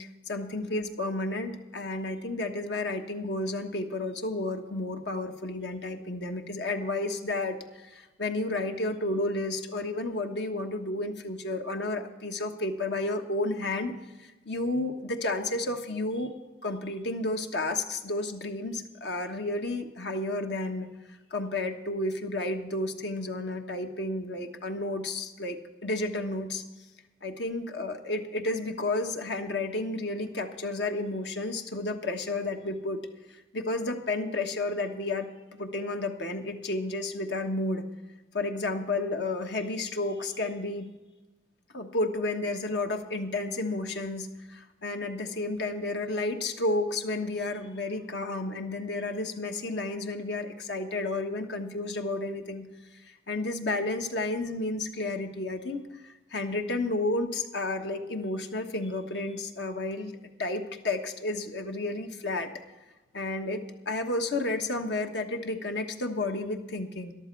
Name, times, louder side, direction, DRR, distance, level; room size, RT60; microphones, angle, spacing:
voice 1, 0.2-13.9 14.2-16.3 16.6-20.9 21.3-26.6 27.2-33.0 33.5-37.8 38.3-40.9 41.7-52.6 53.0-56.0 56.3-60.1 60.4-62.5 63.1-67.1, left 2 dB, 85° left, 5 dB, 1.3 m, -31 dB
13.5 x 12.0 x 4.6 m, 1.1 s
head